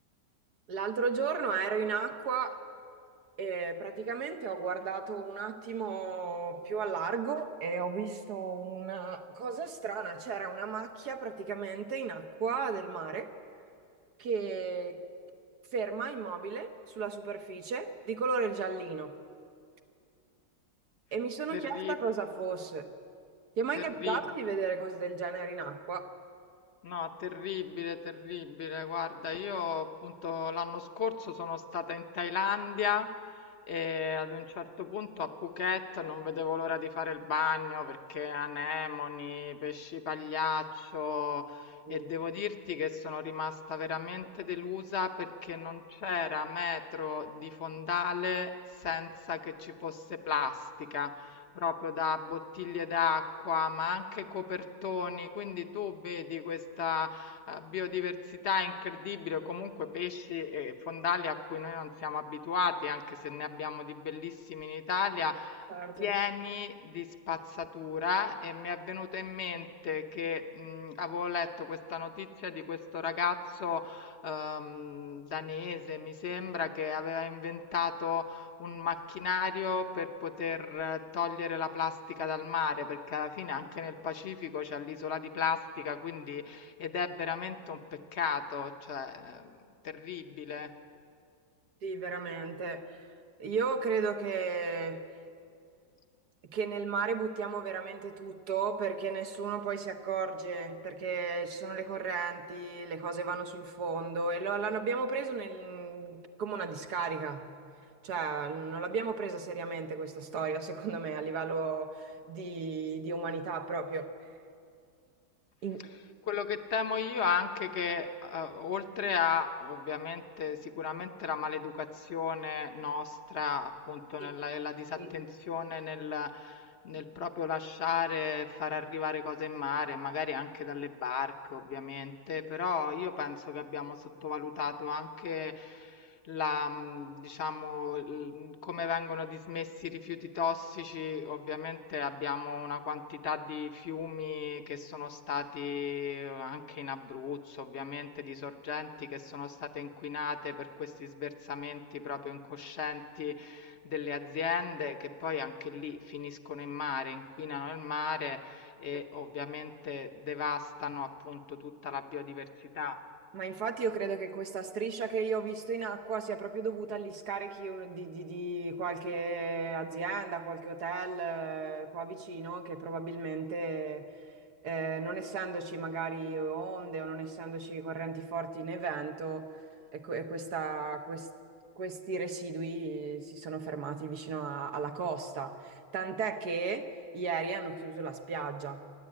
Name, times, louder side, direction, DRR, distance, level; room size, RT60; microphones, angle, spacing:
voice 1, 0.7-2.6 3.4-13.3 14.2-15.0 15.7-19.1 21.1-22.9 23.6-26.1 41.9-42.1 65.7-66.1 91.8-93.1 93.4-95.0 96.5-107.5 108.0-114.1 115.6-115.8 124.2-124.3 125.0-125.1 163.3-174.0 174.6-179.4 179.9-181.3 181.8-186.8 187.1-188.9, right 5 dB, 75° right, 6 dB, 1.7 m, -35 dB
voice 2, 21.5-22.0 23.7-24.2 26.8-33.1 33.3-48.5 48.8-65.7 66.0-89.6 89.8-90.7 116.2-163.0, left 6 dB, 50° left, 8 dB, 1.1 m, -35 dB
27.5 x 11.0 x 8.7 m, 2.3 s
omnidirectional pair, 1.7 m